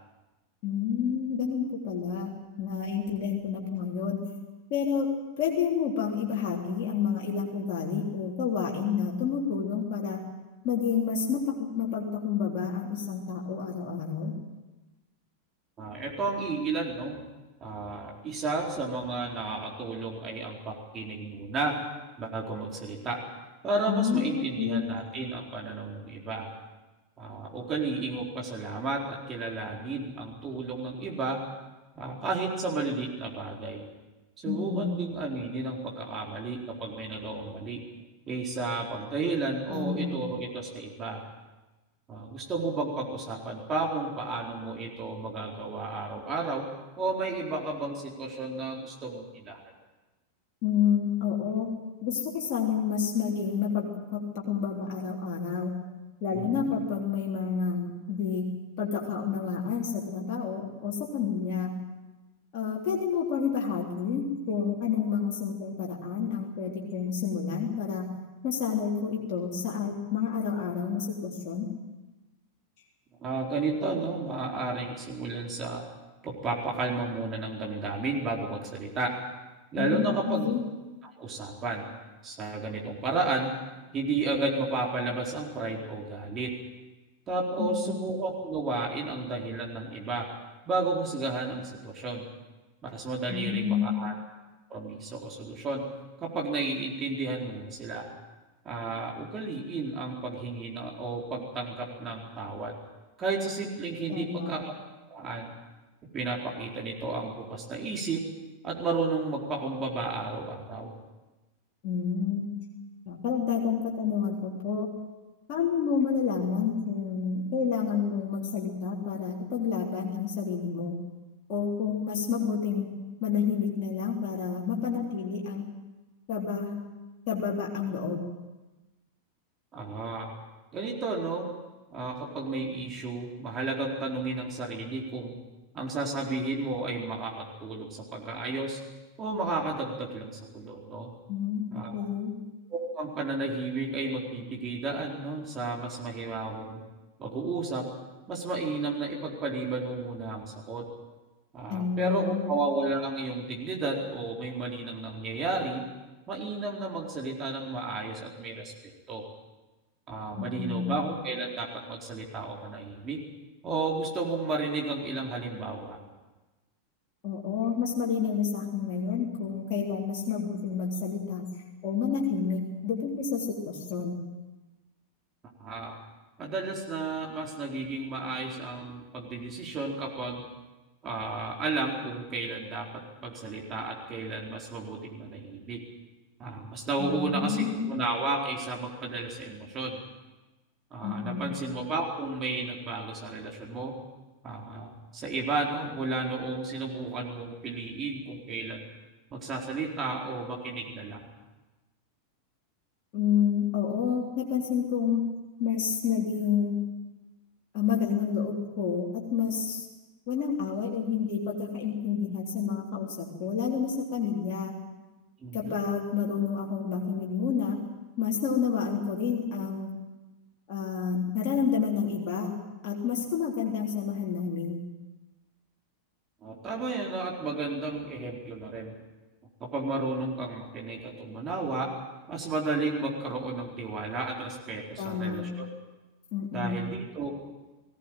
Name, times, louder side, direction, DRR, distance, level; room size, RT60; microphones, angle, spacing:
voice 1, 0.6-4.2 4.7-5.1 5.4-10.2 10.6-14.3 23.9-24.9 34.4-35.0 39.7-40.2 50.6-51.7 52.0-55.8 56.2-58.5 58.8-61.7 62.5-68.1 68.4-71.7 79.8-80.6 87.6-88.1 93.3-94.0 104.1-104.5 111.8-112.5 113.1-114.9 115.5-121.0 121.5-122.9 123.2-125.6 126.3-126.7 127.3-128.3 141.3-141.6 141.9-142.3 151.7-152.5 160.3-161.0 167.2-171.5 171.8-174.2 187.0-187.9 191.0-191.5 203.1-205.3 205.6-206.8 207.7-209.9 210.3-214.7 215.5-217.8 218.2-219.9 220.7-222.5 222.8-224.8 235.0-235.5 236.3-236.8, left 7 dB, 40° left, -3 dB, 3.7 m, -29 dB
voice 2, 15.8-17.2 17.6-21.8 22.2-23.2 23.6-26.5 27.2-31.4 32.0-33.8 34.4-37.8 38.3-41.2 42.1-46.7 47.0-49.6 56.3-56.8 73.2-75.8 76.2-79.1 79.7-80.5 81.2-81.9 82.2-83.5 83.9-86.5 87.3-90.3 90.7-92.3 92.8-94.1 94.7-95.8 96.2-98.1 98.6-102.7 103.2-104.7 105.1-105.5 106.1-108.2 108.6-110.9 129.7-130.3 130.7-131.5 131.9-135.4 135.7-138.8 139.2-141.1 141.7-141.9 142.7-146.8 147.2-147.9 148.3-150.9 151.5-155.9 156.3-159.2 160.1-163.2 163.6-166.0 175.6-176.0 176.4-180.5 181.0-185.8 186.4-190.0 190.9-193.9 194.4-198.9 199.3-201.3 215.4-215.8 226.4-228.9 229.6-231.9 232.3-235.7 236.5-237.5, right 3 dB, 25° right, -1 dB, 4.4 m, -33 dB
20.5 x 17.0 x 9.1 m, 1.1 s
figure-of-eight pair, 90°, 0 cm